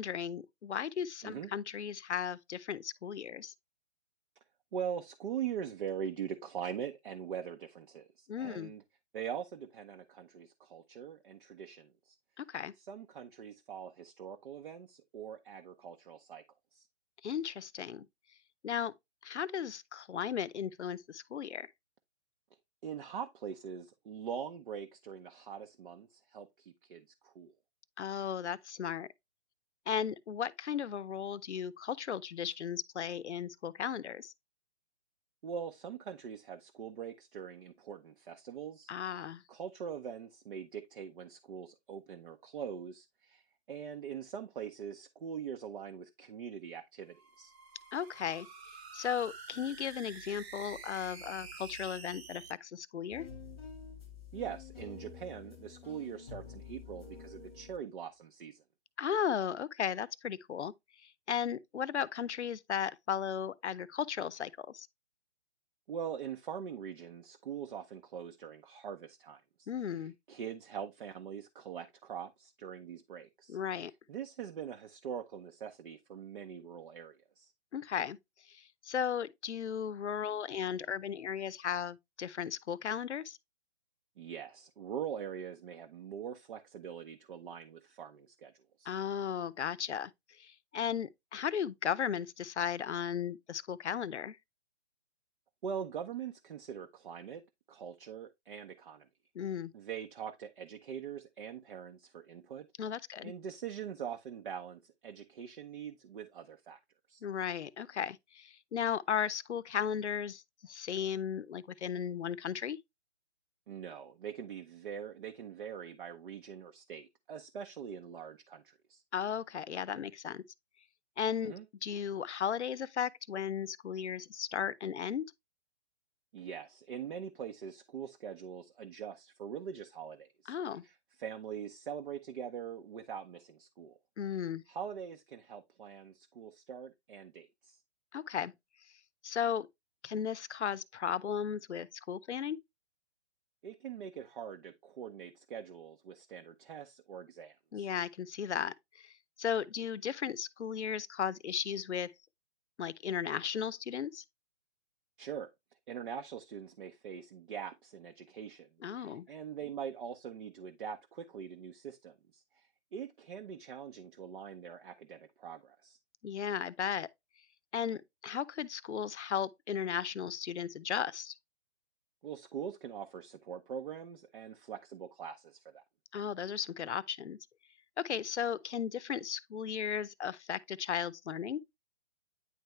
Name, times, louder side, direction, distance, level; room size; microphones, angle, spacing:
voice 1, 0.0-3.5 8.3-8.7 12.4-12.7 17.2-18.1 18.6-18.9 19.2-21.7 28.0-29.1 29.9-34.3 38.9-39.4 47.9-48.5 48.9-53.3 59.0-60.7 61.0-64.9 69.7-70.1 73.5-73.9 77.7-78.2 78.5-83.4 88.8-90.1 90.4-94.4 99.3-99.7 102.8-103.3 107.2-112.8 119.1-120.4 121.2-121.5 121.8-125.3 130.5-130.8 134.2-134.6 138.1-138.5 139.2-139.7 140.0-142.6 147.7-152.1 152.8-154.2 158.8-159.3 166.2-167.1 167.7-171.3 176.1-177.4 178.0-181.6, left 8 dB, 85° left, 0.6 m, -36 dB
voice 2, 4.7-8.8 9.1-12.2 12.8-16.4 16.7-16.9 22.8-27.5 35.4-38.9 39.5-43.4 43.7-47.5 54.3-58.6 65.9-69.7 70.3-73.6 74.1-77.5 84.2-88.5 88.8-88.9 95.6-97.4 97.7-99.1 99.7-102.7 103.2-106.8 107.1-107.2 113.7-119.0 121.4-121.6 126.3-134.0 134.7-137.8 143.6-147.9 155.2-155.5 155.9-166.0 172.2-175.8, right 8 dB, 50° right, 0.7 m, -43 dB
sound 1, 47.1-52.5, right 5 dB, 65° right, 1.5 m, -49 dB
sound 2, 53.1-57.8, left 6 dB, ahead, 0.3 m, -48 dB
9.4 x 3.3 x 3.2 m
hypercardioid pair, 150°, 33 cm